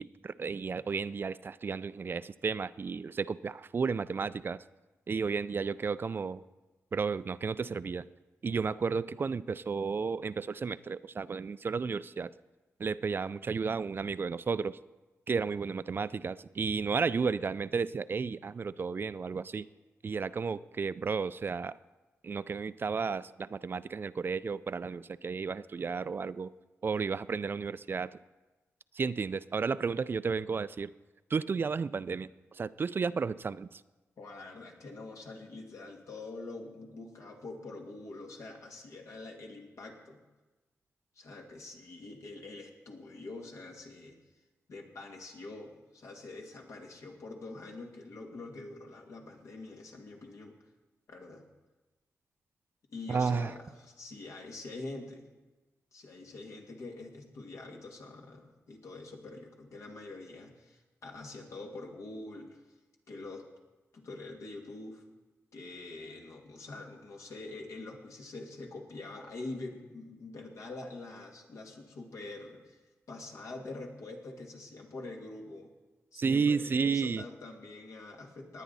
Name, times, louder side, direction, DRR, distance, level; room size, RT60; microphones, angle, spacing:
voice 1, 0.0-4.6 5.1-6.4 6.9-8.1 8.4-12.3 12.8-14.8 15.3-19.6 20.0-21.7 22.2-26.5 26.8-28.2 28.9-30.9 31.3-33.8 53.1-53.5 76.2-77.2, right 5 dB, 45° right, 16 dB, 0.3 m, -32 dB
voice 2, 34.2-40.2 41.1-44.2 44.7-50.6 51.1-51.5 52.9-55.3 55.9-62.6 63.1-63.5 63.9-65.1 65.5-72.8 73.1-75.7 76.1-78.6, left 2 dB, 75° left, 1 dB, 2.2 m, -45 dB
19.5 x 9.1 x 4.1 m, 1.2 s
cardioid pair, 75°, 5 cm